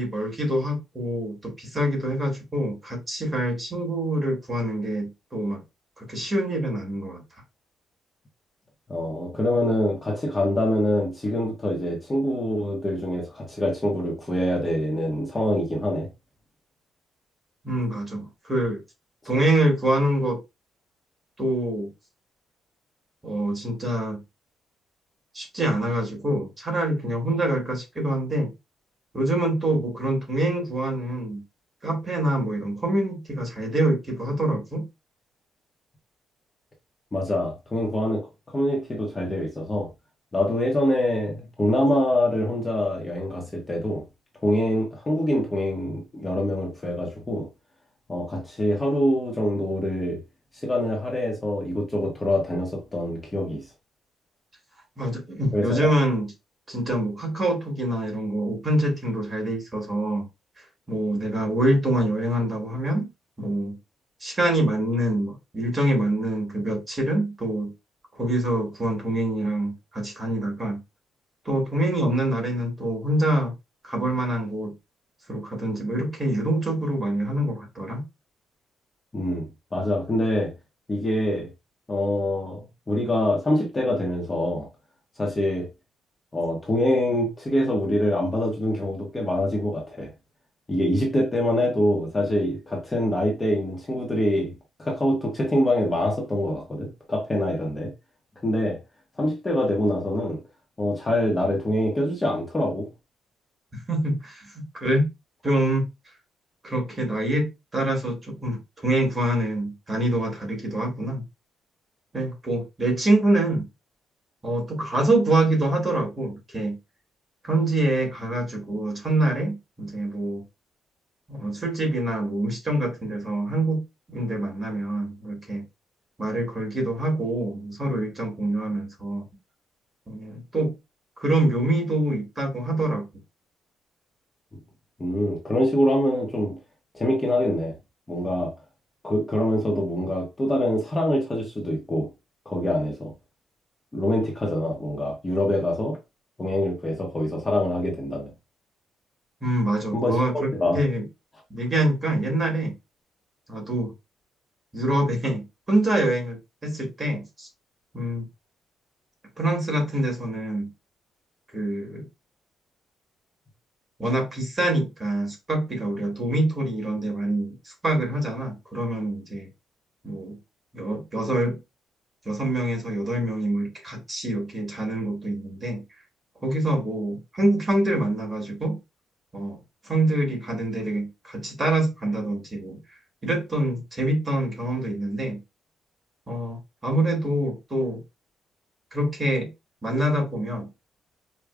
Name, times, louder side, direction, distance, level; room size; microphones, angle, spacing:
voice 1, 0.0-5.6 6.0-7.2 17.6-18.8 19.2-20.4 21.4-21.9 23.2-24.2 25.3-28.5 29.1-31.4 31.8-34.8 55.0-56.3 56.7-60.3 60.9-63.1 63.4-63.7 64.2-67.7 68.1-70.8 71.4-73.5 73.8-74.7 75.3-78.0 103.7-105.1 105.4-105.9 106.6-111.2 112.1-113.6 114.4-116.8 117.4-120.4 121.3-123.8 124.1-125.6 126.2-129.2 130.1-130.7 131.2-133.1 149.4-151.0 151.5-152.7 153.5-153.9 154.7-157.5 157.9-158.3 159.4-160.7 161.5-162.0 164.0-169.5 170.0-170.4 170.7-171.6 172.2-175.8 176.4-178.8 179.3-179.6 179.8-182.8 183.2-185.4 186.3-188.0 188.9-189.5 189.8-190.7, right 1 dB, 20° right, 1.3 m, -25 dB
voice 2, 8.9-16.1 37.1-39.9 40.3-44.1 44.4-47.5 48.1-50.2 50.5-53.7 55.5-55.9 79.1-80.5 80.9-81.5 81.9-84.7 85.2-85.7 86.3-90.1 90.7-94.5 94.8-97.9 98.4-98.8 99.2-100.4 100.8-102.9 135.0-136.6 136.9-137.8 138.1-138.6 139.0-142.1 142.5-143.1 143.9-146.0 146.4-148.3 149.9-150.8, left 1 dB, 15° left, 0.7 m, -25 dB
4.7 x 2.0 x 2.3 m
cardioid pair, 145°, 0 cm